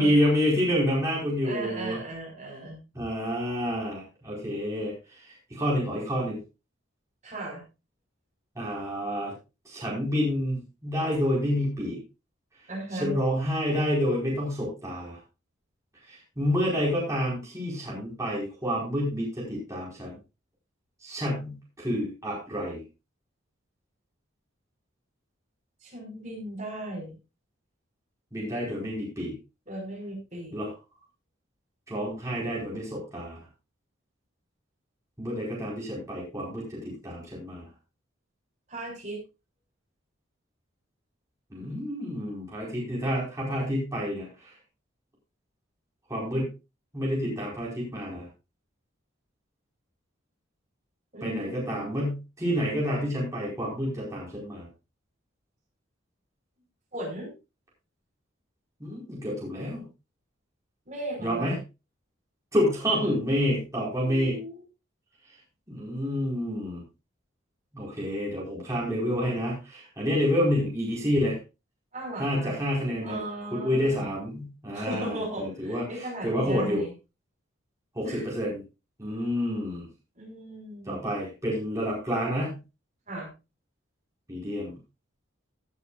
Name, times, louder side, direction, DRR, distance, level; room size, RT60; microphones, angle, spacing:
voice 1, 0.0-2.0 2.9-6.4 8.5-9.3 9.6-12.0 12.9-15.2 16.1-20.1 21.0-22.8 28.3-29.3 30.5-30.7 31.9-33.4 35.2-37.6 41.5-44.5 46.1-46.5 46.9-48.3 51.2-54.7 58.8-59.8 61.2-61.6 62.5-64.4 65.7-66.8 67.7-71.4 72.2-73.2 73.5-76.8 77.9-78.6 79.0-79.9 80.8-82.6 84.3-84.8, equal, 15° right, -5 dB, 4.8 m, -28 dB
voice 2, 1.4-2.8 7.2-7.6 12.7-13.1 25.8-27.2 29.7-30.7 38.7-39.2 51.1-51.9 56.9-57.3 60.9-61.6 64.0-64.6 71.9-72.6 73.0-74.1 74.7-76.9 78.0-78.3 80.2-81.0 83.1-83.3, right 1 dB, 35° right, -1 dB, 5.1 m, -37 dB
17.5 x 8.4 x 2.5 m, 0.27 s
head